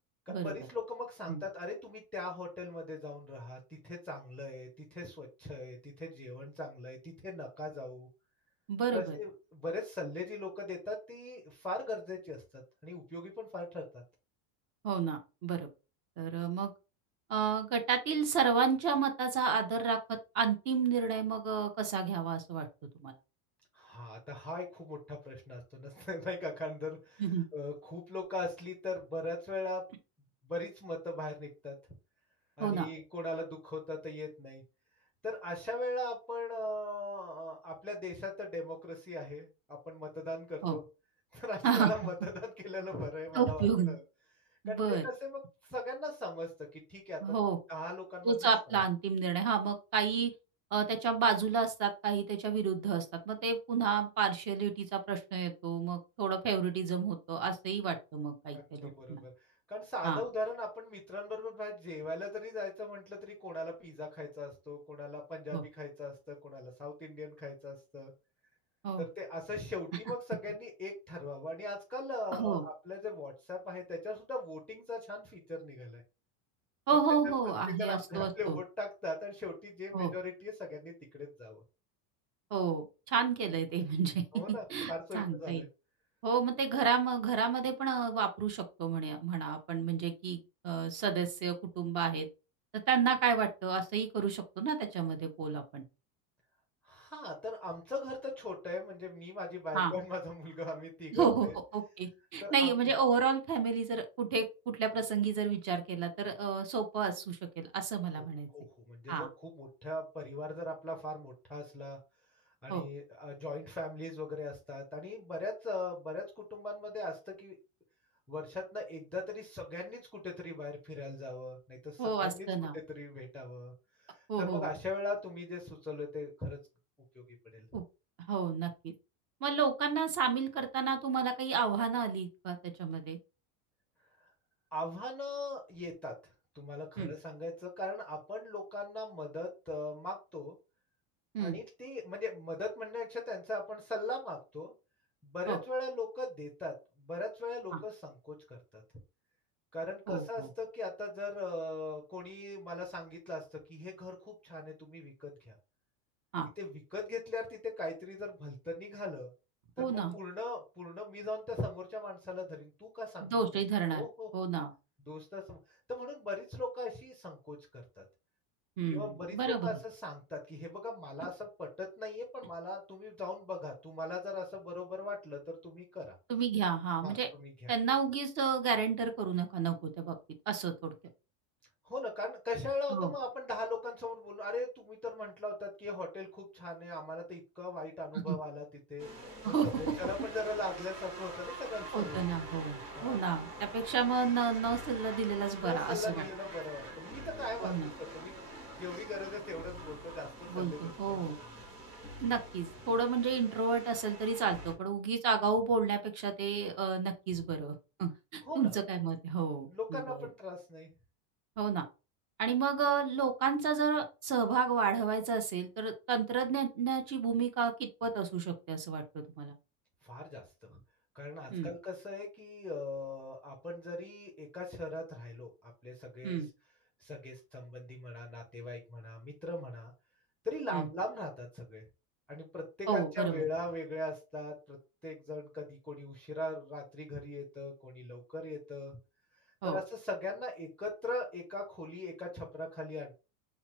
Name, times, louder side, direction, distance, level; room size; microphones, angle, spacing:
voice 1, 0.3-8.1 8.9-14.0 23.7-27.3 27.5-29.8 30.4-31.7 32.6-34.6 35.2-40.8 41.3-44.0 44.7-47.2 47.7-48.5 58.5-59.3 59.7-68.1 69.0-76.0 77.2-77.3 77.8-81.6 84.3-85.7 96.8-101.5 102.4-102.7 108.1-108.3 108.5-112.0 112.6-117.6 118.3-122.5 122.9-123.7 124.0-126.6 127.1-127.2 127.5-127.7 134.7-136.1 136.5-140.6 141.4-144.7 145.2-146.7 147.0-148.8 149.7-155.6 156.4-159.3 159.8-163.4 163.9-164.3 165.1-168.0 168.9-176.2 177.0-177.8 181.8-189.1 189.4-192.2 193.0-193.2 195.6-198.4 198.8-201.6 208.4-208.7 209.7-210.9 220.0-220.8 221.1-226.5 227.0-229.9 230.4-231.8 232.3-234.8 235.0-238.9 239.6-243.1, left 2 dB, 5° left, 0.4 m, -40 dB
voice 2, 8.7-9.2 14.8-15.7 16.2-16.7 17.3-20.0 20.3-22.7 23.0-23.2 27.2-27.5 32.6-32.9 40.6-40.8 41.6-42.1 43.3-44.0 44.6-45.0 47.2-47.6 48.2-50.3 50.7-59.2 60.0-60.2 65.5-65.6 68.8-69.1 72.3-72.6 76.9-78.6 79.9-80.1 82.5-84.2 84.7-85.6 86.2-92.3 92.9-95.8 99.7-99.9 101.1-101.5 101.7-108.5 109.1-109.3 112.7-112.8 122.0-122.7 124.3-124.7 127.7-127.8 128.3-128.9 129.4-133.2 137.0-137.1 141.3-141.6 145.5-145.6 147.7-147.8 150.1-150.5 156.3-156.5 159.8-160.1 163.2-164.0 164.3-164.7 168.8-169.7 176.3-177.3 177.7-180.2 180.5-180.9 182.9-183.1 188.3-188.4 189.4-189.7 191.9-196.2 197.6-197.9 200.5-201.4 202.2-210.3 211.6-211.8 212.4-219.5 221.5-221.7 226.2-226.5 230.7-230.9 232.9-233.4 239.6-239.8, right 6 dB, 40° right, 0.7 m, -31 dB
sound 1, 189.0-204.7, right 1 dB, 15° right, 1.4 m, -46 dB
5.6 x 2.0 x 2.9 m
cardioid pair, 160°, 40 cm